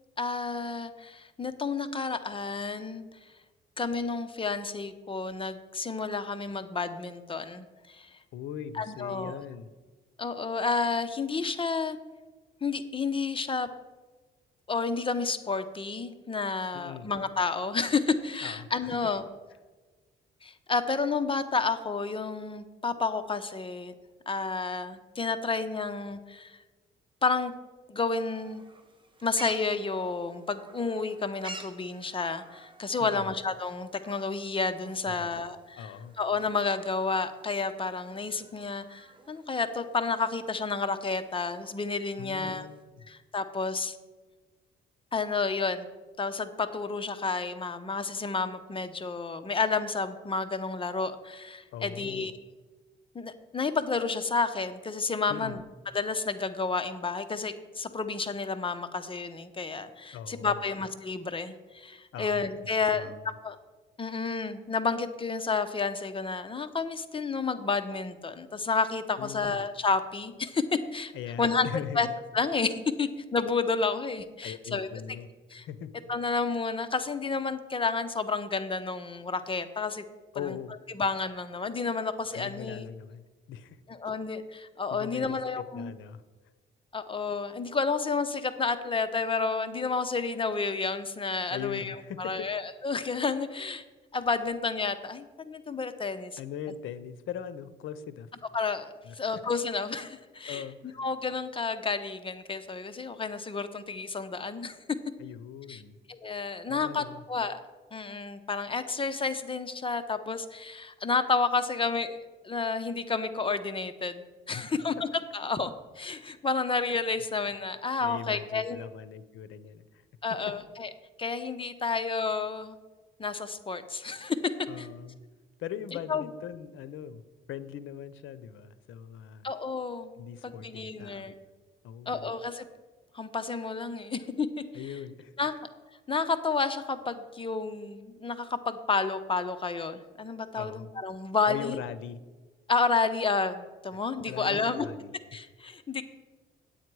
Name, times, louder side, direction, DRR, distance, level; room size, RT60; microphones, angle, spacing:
voice 1, 0.2-3.0 3.8-8.1 8.7-9.4 10.2-12.0 12.6-13.7 14.7-19.2 20.4-23.9 24.3-26.6 27.2-27.5 27.9-28.6 29.2-35.9 36.2-42.7 43.1-44.0 45.1-45.9 46.2-52.3 53.1-55.6 55.9-63.2 63.4-63.6 64.0-70.6 70.9-71.1 71.4-71.7 72.0-72.1 72.3-75.2 75.5-75.6 76.1-80.0 80.4-80.5 81.0-82.8 83.9-85.9 86.9-93.8 94.1-96.4 98.5-100.6 101.0-104.8 105.7-105.8 106.1-107.6 107.9-115.1 115.3-118.8 120.2-120.9 121.2-122.8 123.2-124.4 124.8-124.9 126.1-126.3 129.4-130.1 130.4-131.3 132.1-132.6 133.1-134.5 135.4-135.5 136.1-141.8 142.7-144.9 145.3-146.0, left 4 dB, 25° left, 10 dB, 0.8 m, -30 dB
voice 2, 8.3-9.7 16.7-17.1 18.4-19.0 33.0-33.3 35.1-35.4 35.8-36.2 42.2-43.0 51.7-52.3 55.3-55.6 60.1-60.6 62.1-62.4 62.9-63.4 69.2-69.6 71.1-72.0 74.4-75.9 80.3-80.8 82.3-83.8 84.9-86.2 91.5-92.5 96.4-98.3 99.0-99.4 100.5-101.0 105.2-106.0 106.7-107.2 114.5-114.6 118.0-120.0 124.7-125.2 125.6-127.2 127.5-129.5 130.2-131.3 131.8-132.3 134.7-135.3 140.5-140.9 141.5-142.2 143.9-144.0 144.3-145.1, left 9 dB, 80° left, 14 dB, 0.7 m, -40 dB
sound 1, 28.1-42.8, right 2 dB, 25° right, 1.4 m, -51 dB
9.0 x 8.6 x 4.7 m, 1.3 s
cardioid pair, 90°, 20 cm